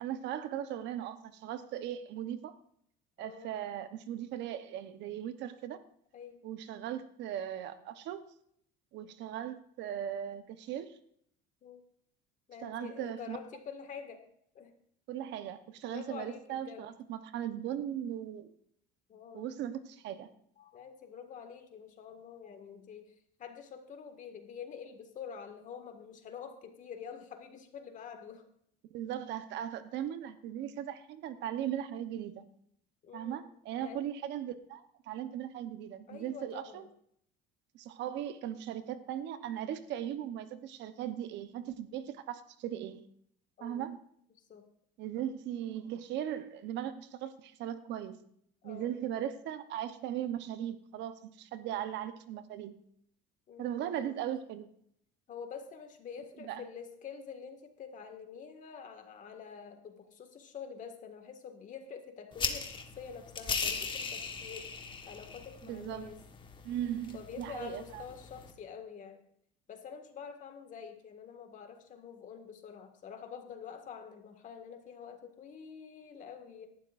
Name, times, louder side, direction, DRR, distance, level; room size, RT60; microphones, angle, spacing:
voice 1, 0.0-2.5 3.2-5.8 6.4-8.2 8.9-11.0 12.6-13.4 15.1-18.5 19.3-20.3 28.9-32.5 33.1-36.9 37.7-43.0 43.6-44.0 45.0-48.2 48.6-52.8 53.6-54.7 56.4-56.6 65.6-66.1 66.6-68.0, right 10 dB, 60° right, 11 dB, 0.9 m, -38 dB
voice 2, 3.2-3.5 6.1-6.4 11.6-11.8 12.5-14.2 14.6-14.7 15.8-16.9 19.1-19.5 20.6-23.1 23.4-28.4 33.0-33.4 33.8-34.0 36.1-36.9 43.6-43.9 44.5-44.6 48.6-49.0 53.5-54.1 55.3-64.8 65.1-66.2 67.1-69.2 69.7-76.7, left 7 dB, 40° left, 6 dB, 1.8 m, -47 dB
sound 1, 62.3-68.5, left 5 dB, 25° left, 1.3 m, -39 dB
18.0 x 12.0 x 2.5 m, 0.67 s
cardioid pair, 145°, 20 cm